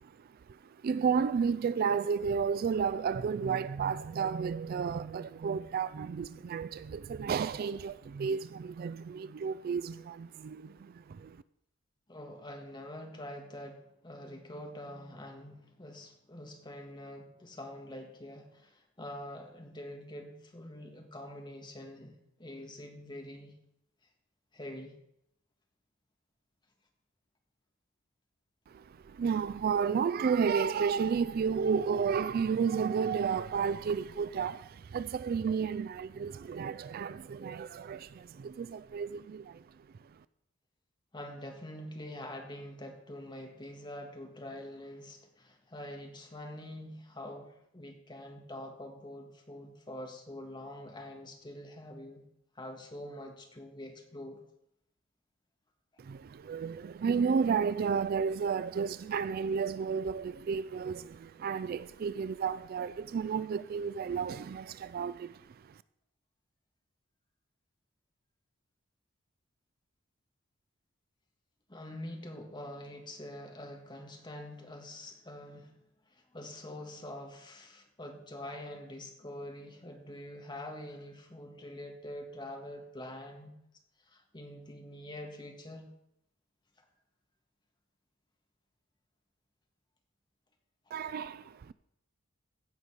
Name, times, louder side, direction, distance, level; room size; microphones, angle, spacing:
voice 1, 0.0-11.4 28.7-39.6 56.0-65.5 90.9-91.7, right 6 dB, 45° right, 0.3 m, -32 dB
voice 2, 12.1-23.6 24.5-25.0 41.1-52.2 52.5-54.4 71.7-75.7 76.1-83.5 84.0-85.9, left 1 dB, 20° left, 1.7 m, -45 dB
16.0 x 5.3 x 6.2 m
head